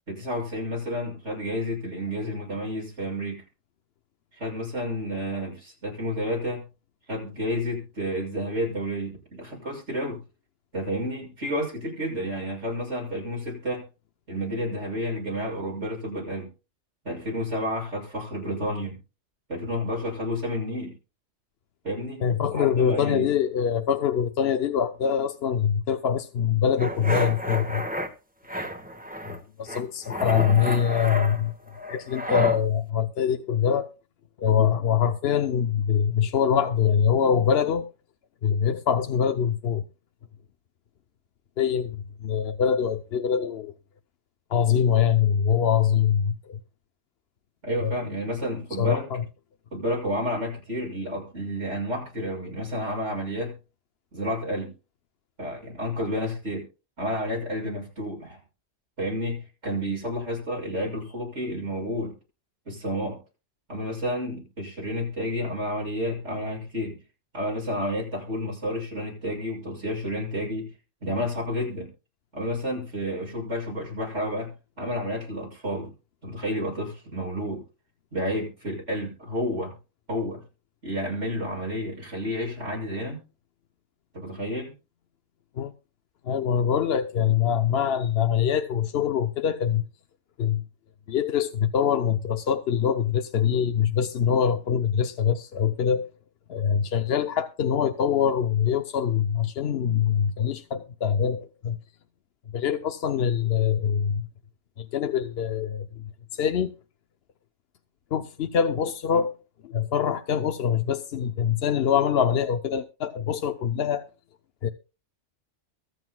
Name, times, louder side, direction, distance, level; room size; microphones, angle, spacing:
voice 1, 0.1-3.4 4.3-6.7 7.1-10.2 10.7-13.8 14.3-16.5 17.1-19.0 19.5-20.9 21.8-22.2 22.5-23.3 47.6-49.0 49.7-53.6 54.1-54.7 55.4-56.6 57.0-58.4 59.0-62.2 62.7-63.2 63.7-67.0 67.3-70.7 71.0-71.9 72.3-75.9 76.2-77.6 78.1-79.7 80.1-80.4 80.8-83.2 84.1-84.7, equal, 70° right, 7.3 m, -30 dB
voice 2, 22.2-27.9 29.3-31.5 31.9-33.9 34.4-37.9 38.4-39.8 41.6-43.7 44.5-46.6 47.8-47.9 48.8-49.2 85.6-85.7 86.3-89.8 90.4-90.6 91.1-96.1 96.5-101.8 102.5-104.3 104.8-106.7 108.1-109.4 109.6-114.1 114.6-114.7, left 8 dB, 60° left, 0.8 m, -24 dB
sound 1, 26.8-28.1 28.5-29.4 29.7-32.6, left 1 dB, 5° right, 1.2 m, -30 dB
23.0 x 7.9 x 2.2 m
omnidirectional pair, 1.2 m